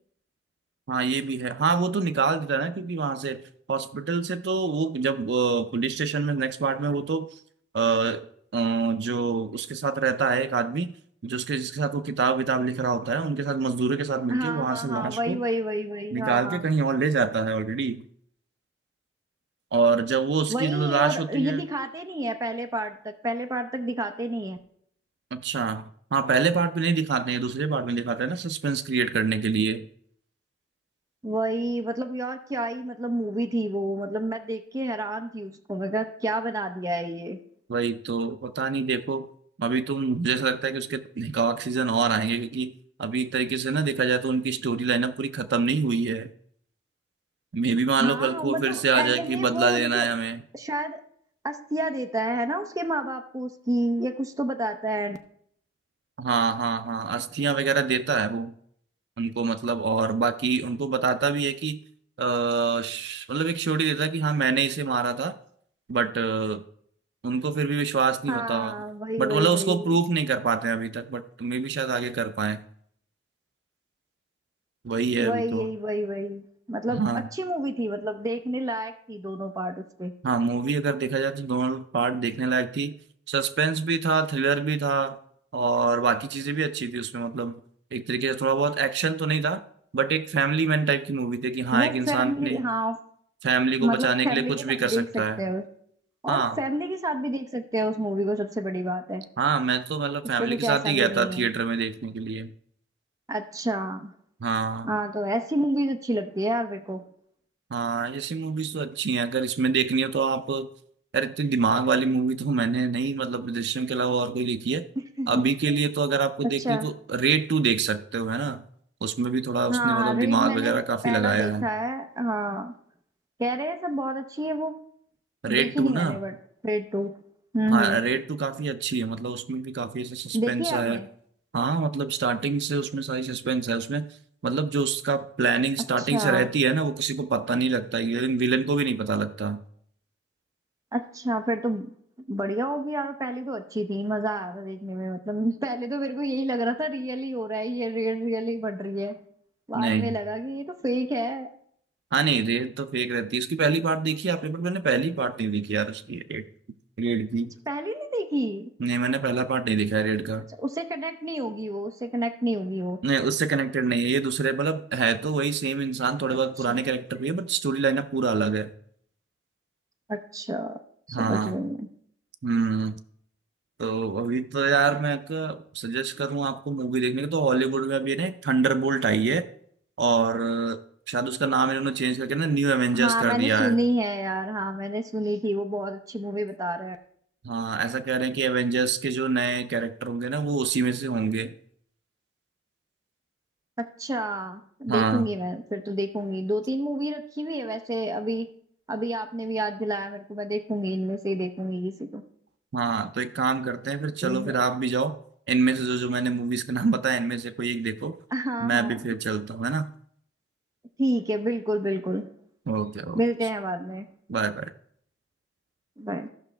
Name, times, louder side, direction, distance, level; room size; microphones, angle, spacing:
voice 1, 0.9-3.4 3.7-7.3 7.7-8.2 8.5-10.9 11.2-15.4 16.1-18.0 19.7-21.6 25.3-25.8 26.1-29.8 37.7-39.3 39.6-42.7 43.0-46.3 47.5-50.4 56.2-58.5 59.2-61.8 62.2-65.3 65.9-66.6 67.2-68.8 69.2-72.6 74.8-75.7 76.9-77.3 80.2-82.9 83.3-85.2 85.5-87.6 87.9-89.6 89.9-92.6 93.4-95.4 96.3-96.6 99.4-102.5 104.4-104.9 107.7-110.7 111.1-114.9 115.3-118.6 119.0-121.7 125.4-126.2 127.7-131.0 131.5-134.0 134.4-139.6 149.7-150.2 152.1-156.4 157.0-157.5 158.8-160.5 163.0-168.7 171.1-171.6 172.4-172.9 173.8-179.5 180.0-180.8 181.1-183.8 187.4-191.5 194.9-195.3 202.7-205.1 205.5-208.1 208.6-209.9 212.7-213.2 214.3-214.7, right 5 dB, 70° right, 0.5 m, -25 dB
voice 2, 14.3-16.6 20.5-24.6 31.2-37.4 48.0-50.1 50.5-51.0 51.4-55.2 68.3-69.9 75.2-77.0 77.3-80.1 91.7-93.0 93.8-95.7 96.2-99.2 100.4-101.5 103.3-104.1 104.8-107.0 115.2-115.8 116.6-116.9 119.7-120.8 121.0-122.7 123.4-124.7 125.5-126.4 126.6-127.1 127.5-128.0 130.3-131.1 136.0-136.5 140.9-141.9 142.2-149.2 149.7-151.5 157.7-158.7 160.6-163.0 166.3-166.4 166.7-166.8 170.1-170.8 171.1-171.9 182.9-187.0 193.8-198.5 198.9-202.2 204.2-204.6 208.3-209.0 211.0-212.3 213.1-214.1 216.0-216.3, right 1 dB, 20° right, 0.7 m, -29 dB
14.5 x 5.8 x 3.4 m
head